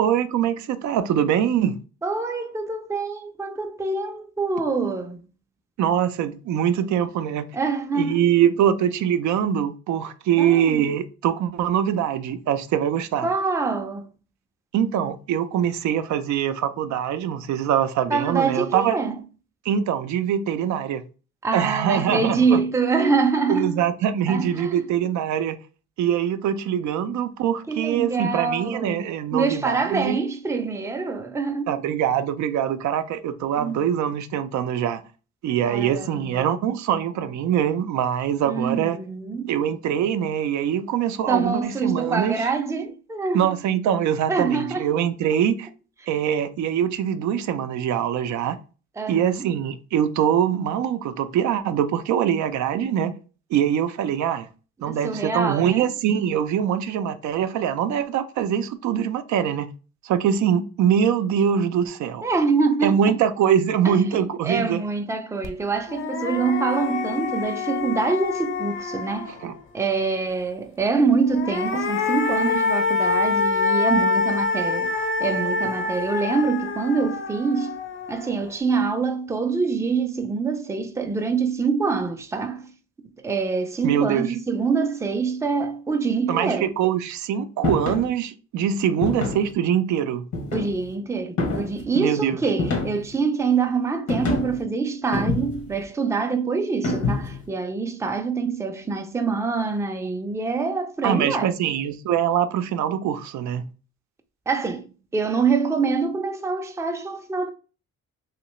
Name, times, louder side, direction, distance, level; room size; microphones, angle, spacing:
voice 1, 0.0-1.8 5.8-7.5 7.9-13.3 14.7-19.0 19.7-21.0 21.5-22.4 23.5-25.6 26.0-30.2 31.7-35.0 35.4-39.0 39.5-42.5 43.3-45.7 46.1-48.6 49.1-53.1 53.5-54.5 54.8-59.7 60.0-62.3 62.8-64.8 69.4-69.5 83.8-84.3 86.3-90.3 91.9-92.4 101.0-103.7, right 9 dB, 70° right, 0.5 m, -23 dB
voice 2, 2.0-5.2 7.5-8.2 10.4-10.9 13.2-14.1 18.1-19.2 21.4-23.8 24.3-24.8 27.7-31.8 33.6-33.9 35.7-36.6 38.4-39.6 41.3-43.5 44.3-44.9 49.0-49.5 54.8-55.9 62.2-63.2 63.8-69.4 69.7-74.9 75.2-77.8 78.1-82.7 83.2-86.7 90.5-101.5 104.5-107.5, right 4 dB, 10° right, 0.4 m, -25 dB
sound 1, 65.4-65.5 65.9-69.6 71.2-78.5, left 4 dB, 45° left, 0.7 m, -26 dB
sound 2, 87.6-88.1 89.0-89.5 90.3-90.9 91.4-91.8 92.6-93.2 94.1-94.6 95.1-95.7 96.8-97.4, left 3 dB, 70° left, 1.2 m, -26 dB
3.2 x 2.8 x 3.0 m
cardioid pair, 90°, 30 cm